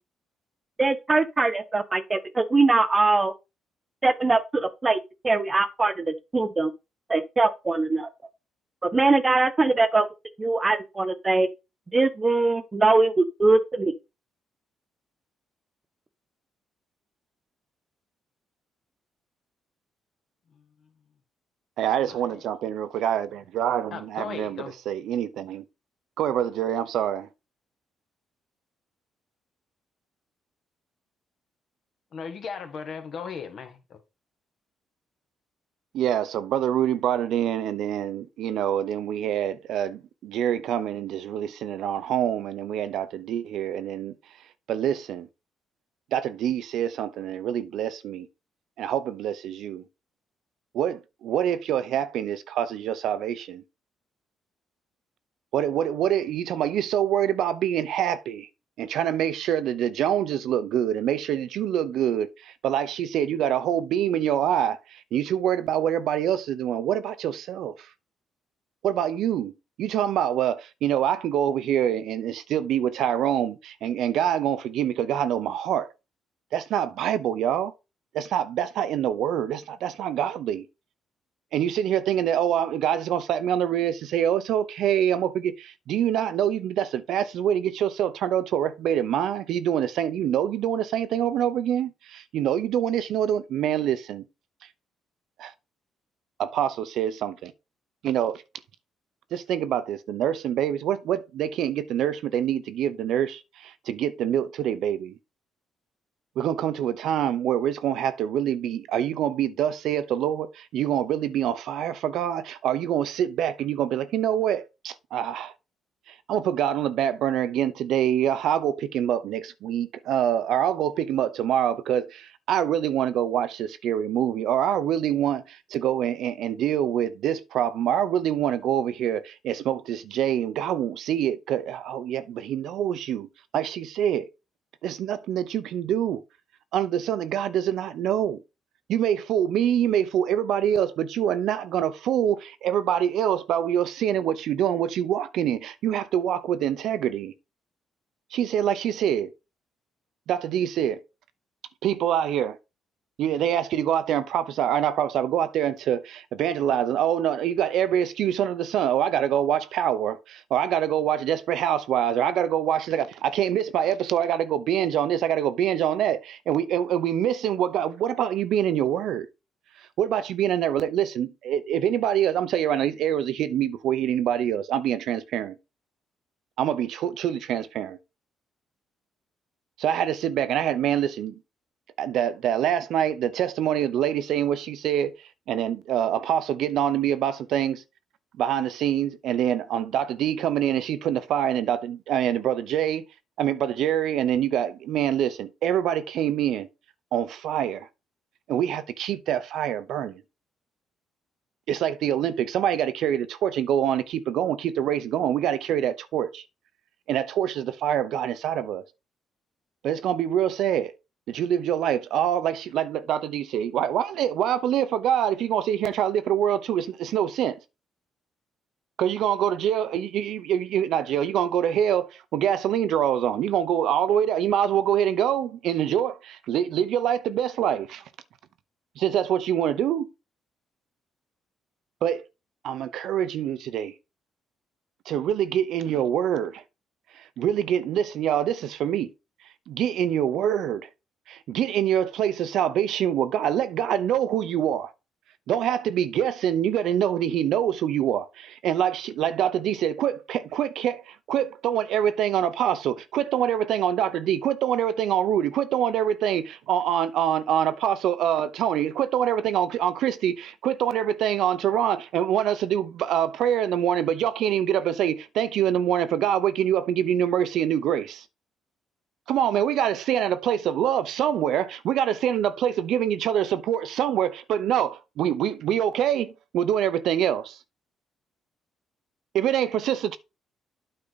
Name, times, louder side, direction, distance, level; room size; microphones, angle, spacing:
voice 1, 0.8-3.3 4.0-6.7 7.1-8.1 8.8-10.1 10.4-11.5 11.9-13.9, right 3 dB, 25° right, 1.0 m, -22 dB
voice 2, 20.5-20.9 22.0-22.5 23.9-24.8 32.1-34.0, left 6 dB, 60° left, 1.8 m, -38 dB
voice 3, 21.8-25.6 26.2-27.3 35.9-44.1 44.7-45.3 46.1-48.3 48.8-49.8 50.7-53.6 55.5-58.5 58.8-67.7 68.8-69.5 69.8-75.9 76.5-77.7 78.1-80.6 81.5-94.2 95.4-95.5 96.4-97.5 98.0-98.4 99.3-105.2 106.4-115.5 116.1-133.3 133.5-134.3 134.8-136.2 136.7-138.4 138.9-147.3 148.3-149.3 150.3-151.0 151.8-152.6 153.2-169.3 170.0-175.6 176.6-178.0 179.8-181.3 182.0-185.1 185.5-187.8 188.4-193.1 193.4-196.7 197.1-197.9 198.5-200.2 201.7-206.4 207.1-208.8 209.8-210.9 211.3-217.6 219.0-228.0 229.0-230.1 232.0-232.2 232.6-233.9 235.1-236.6 237.2-239.1 239.7-240.9 241.3-244.9 245.5-268.2 269.3-277.6 279.3-280.2, right 10 dB, 80° right, 0.7 m, -25 dB
8.8 x 5.0 x 4.1 m
cardioid pair, 90°, 0 cm